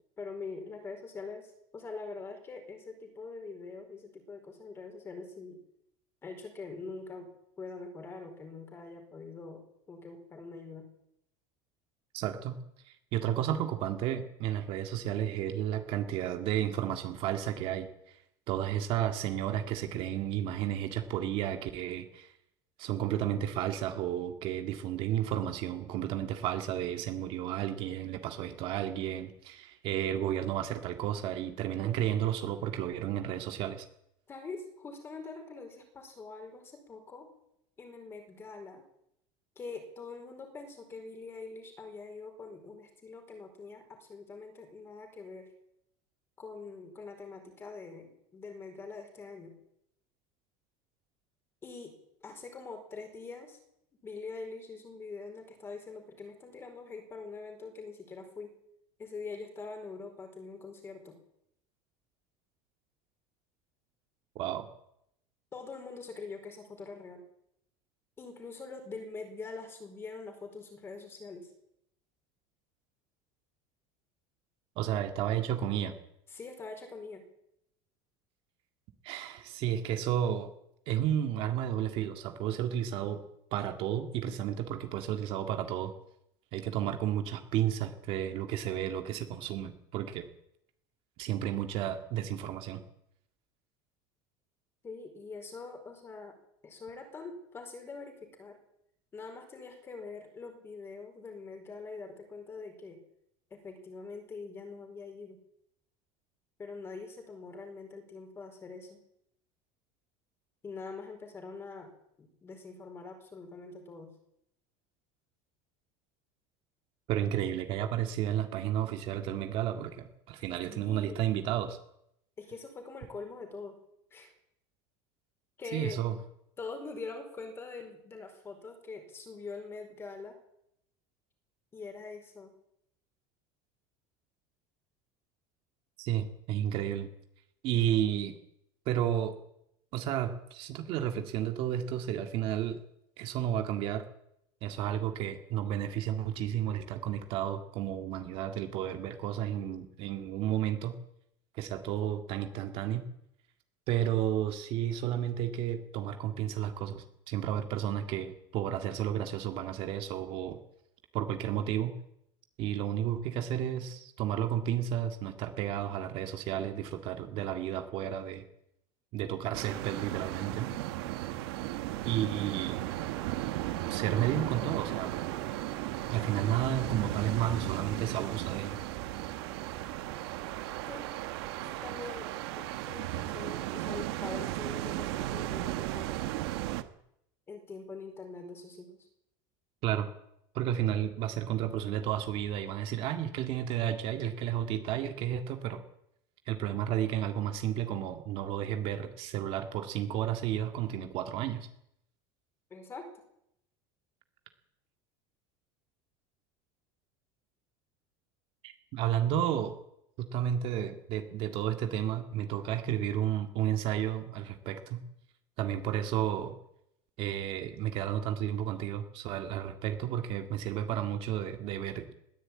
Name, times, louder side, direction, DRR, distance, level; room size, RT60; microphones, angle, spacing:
voice 1, 0.2-5.6 6.2-7.3 7.6-9.6 9.9-10.9 34.3-37.3 37.8-38.8 39.6-45.5 46.4-49.5 51.6-51.9 52.2-53.6 54.0-58.5 59.0-61.2 65.5-67.2 68.2-71.5 76.3-77.3 94.8-96.3 96.6-98.6 99.1-103.0 103.5-105.4 106.6-109.0 110.6-111.9 112.2-114.1 120.7-121.2 122.4-123.8 124.1-124.3 125.6-126.0 126.6-130.4 131.7-132.5 180.9-181.1 181.6-186.1 187.5-189.1 202.7-203.1, left 4 dB, 20° left, 5 dB, 4.7 m, -44 dB
voice 2, 12.1-12.6 12.8-18.2 18.5-22.3 22.8-33.9 64.4-64.7 74.8-75.9 79.0-80.5 80.9-83.2 83.5-85.9 86.5-90.3 91.2-92.8 117.1-121.8 125.7-126.2 136.0-137.1 137.6-138.3 138.9-139.3 139.9-142.8 143.2-144.0 144.6-150.9 151.5-153.1 153.9-160.6 161.1-161.9 162.6-168.4 169.1-170.7 172.1-172.8 173.9-175.1 176.1-178.8 189.8-190.1 190.5-195.8 196.5-201.7 208.6-209.7 210.2-215.0 215.6-216.5 217.2-222.1, right 11 dB, 45° right, 6 dB, 2.0 m, -32 dB
sound 1, 169.5-186.8, right 15 dB, 85° right, 1.6 m, -35 dB
21.0 x 15.0 x 8.8 m, 0.76 s
cardioid pair, 170°, 13 cm